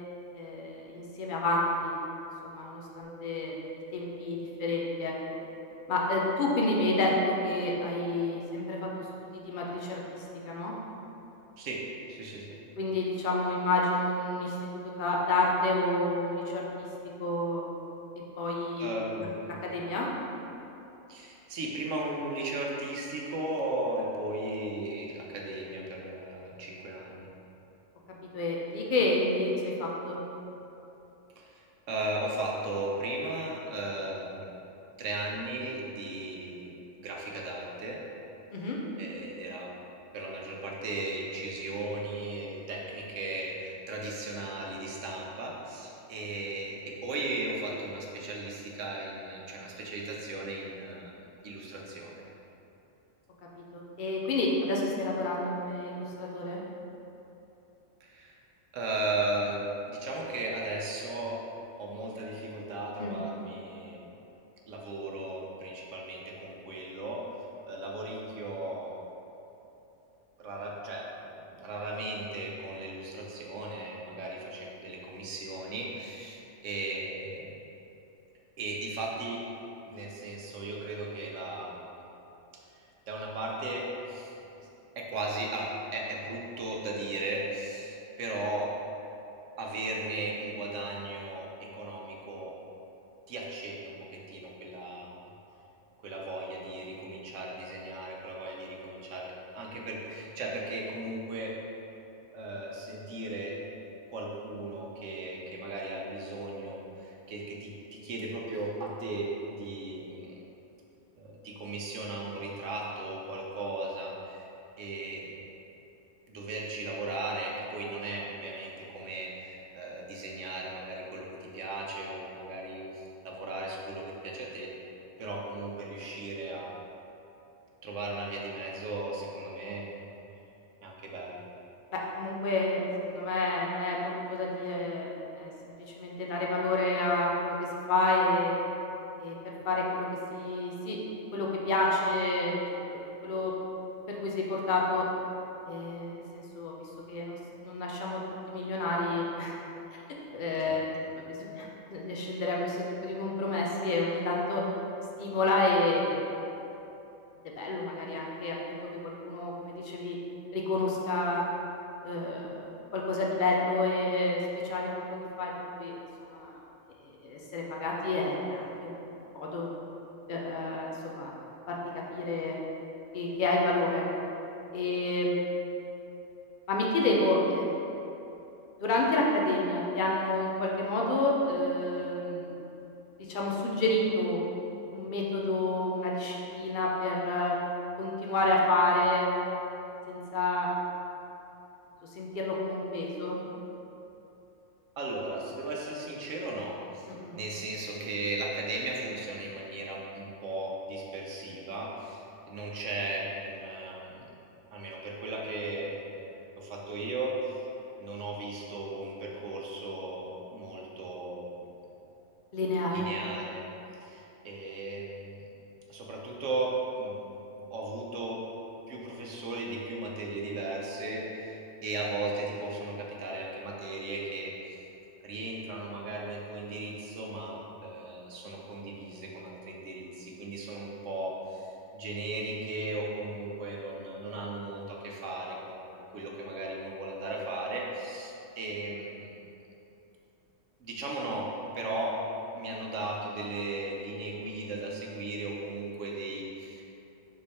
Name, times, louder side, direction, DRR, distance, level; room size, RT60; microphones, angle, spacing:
voice 1, 0.3-2.0 2.4-3.6 3.9-5.1 5.9-8.9 9.2-10.7 12.8-14.6 15.0-16.9 17.2-17.7 18.4-18.9 19.6-20.1 28.3-30.2 38.5-38.8 53.7-56.6 63.0-63.2 131.9-132.8 133.1-138.5 139.2-141.0 141.3-142.6 142.9-143.5 144.1-145.0 145.7-148.2 148.5-149.5 149.9-150.0 150.3-154.6 155.2-156.3 157.6-160.2 160.5-161.4 162.0-162.7 162.9-165.5 165.8-165.9 166.3-166.6 167.1-169.1 169.3-169.7 170.3-171.4 171.7-172.6 173.1-174.0 174.7-175.5 176.7-177.8 178.8-182.5 183.2-184.4 184.9-187.6 188.0-189.3 190.1-190.7 192.1-193.4 197.1-197.4 212.5-213.1, left 2 dB, 50° left, -2 dB, 0.7 m, -30 dB
sound 1, 3.0-8.0, right 2 dB, 85° left, 1.2 m, -48 dB
voice 2, 11.6-12.6 18.8-19.6 21.1-27.3 31.4-34.5 35.0-38.0 38.9-39.7 40.1-51.2 51.4-52.2 58.0-58.4 58.7-61.4 61.8-64.2 64.7-67.3 67.6-69.1 70.4-71.1 71.4-77.6 78.6-79.5 79.9-82.0 82.8-84.3 85.0-88.7 89.6-92.5 93.3-95.2 96.0-101.6 102.3-103.6 104.1-110.4 111.2-114.5 114.8-115.5 116.3-124.7 125.2-126.7 127.8-130.0 130.8-131.4 150.6-150.8 195.0-197.1 197.3-204.3 204.7-207.7 208.0-211.6 212.9-213.7 214.0-215.5 215.9-217.4 217.7-218.4 218.9-224.8 225.2-239.4 240.8-242.2 242.5-246.8, right 2 dB, 80° right, -1 dB, 1.0 m, -36 dB
3.8 x 3.2 x 4.1 m, 3.0 s
omnidirectional pair, 1.3 m